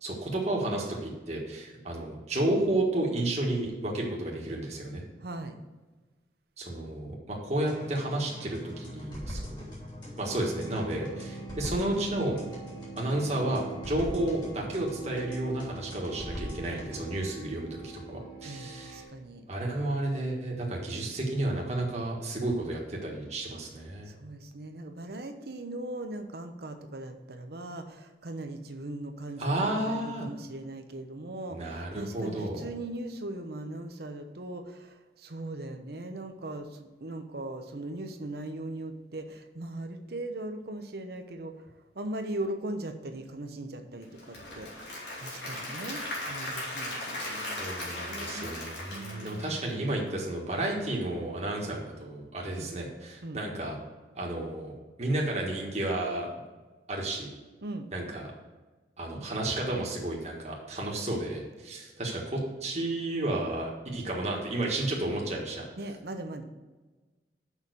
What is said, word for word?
そう、言葉を話す時って、あの、情報と印象に分けることができるんですよね。はい。その、まあ、こうやって話してる時に、その、まあ、そうですね。なので、で、そのうちのアナウンサーは情報だけを伝えるような話し方をしなきゃいけないんで、そのニュース読む時とかは。うん、確かに。あれもあれで、だから技術的にはなかなかすごいことやってたりしてますね。そうですね。なんかバラエティのなんかアンカーとかだったらば、かなり自分の感情が入るかもあしれないけれどあ、も、なるほ確かに普通にど。ニュースを読むアナウンサーだと、そうだよね。なんか、そなんかそのニュースの内容によって、まあある程度あるかもしれないけど、あんまり喜んじゃったり悲しんじゃったりとかって、確かにね、あり得るかもしれないそうですなんですよね。ね。でも確かに今言ったそのバラエティのアナウンサーだと、あれですね。うん。なんか、あの、みんなから人気はあるし、うん。なんか、あの、話し方もすごいなんか楽しそうで、確かにこっちはいいかもなって今一瞬ちょっと思っちゃいました。ね、まだまだ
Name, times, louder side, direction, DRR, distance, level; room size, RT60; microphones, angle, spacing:
voice 1, 0.0-5.0 6.6-9.6 10.2-12.4 13.0-19.0 19.5-24.1 29.4-30.3 31.5-32.7 47.2-53.8 54.2-54.7 55.0-56.3 56.9-57.3 57.9-58.3 59.0-65.6, right 1 dB, 40° right, -2 dB, 1.6 m, -32 dB
voice 2, 5.2-5.6 18.4-19.4 24.2-41.5 42.0-44.7 45.2-48.5 48.9-49.6 52.5-52.7 53.2-53.4 57.6-57.9 65.8-66.4, right 1 dB, 60° right, 7 dB, 0.9 m, -39 dB
sound 1, 7.7-17.1, equal, 25° left, 2.8 m, -42 dB
sound 2, 10.2-19.0, right 4 dB, 65° left, 2.8 m, -44 dB
Applause / Crowd, 44.0-50.1, left 1 dB, 80° left, 2.8 m, -38 dB
6.4 x 5.6 x 6.7 m, 1.2 s
head